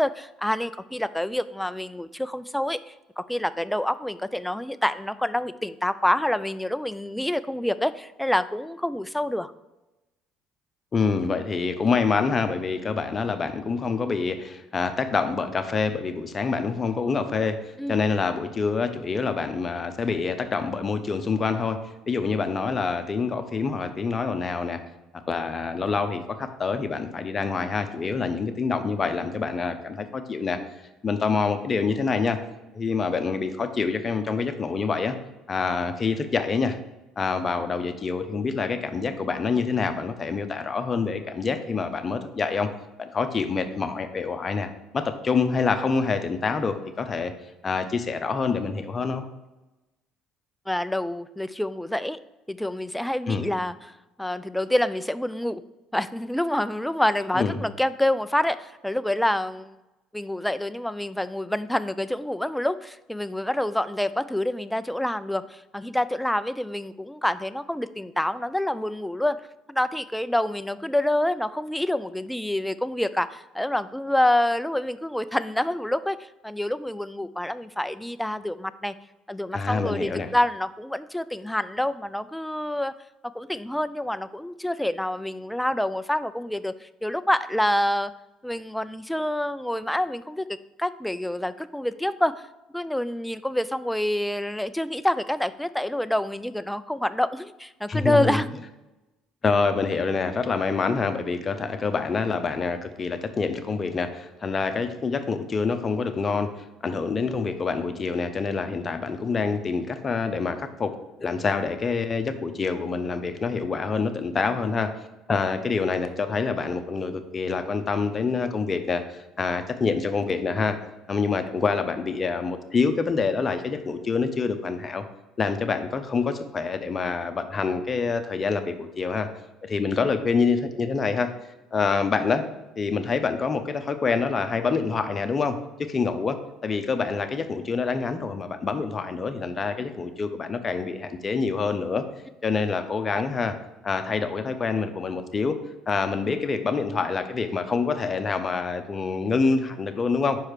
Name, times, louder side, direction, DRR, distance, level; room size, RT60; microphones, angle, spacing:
voice 1, 0.0-9.5 17.8-18.0 50.7-52.2 52.5-55.6 55.9-59.7 60.1-69.4 69.7-78.9 79.3-82.9 83.2-88.1 88.4-92.3 92.7-98.6 143.1-143.2, left 1 dB, 5° left, 13 dB, 0.3 m, -27 dB
voice 2, 10.9-24.8 25.3-30.6 31.0-32.4 32.7-35.2 35.5-36.8 37.2-42.7 43.0-47.3 47.6-49.2 53.3-53.4 57.3-57.6 79.5-80.3 97.9-98.4 99.4-106.5 106.8-114.9 115.3-120.8 121.1-125.0 125.4-129.3 129.6-131.3 131.7-132.5 132.8-136.4 136.6-142.0 142.4-143.6 143.8-145.6 145.9-150.4, left 4 dB, 35° left, 8 dB, 0.8 m, -26 dB
5.5 x 4.8 x 4.7 m, 1.0 s
hypercardioid pair, 65°, 0 cm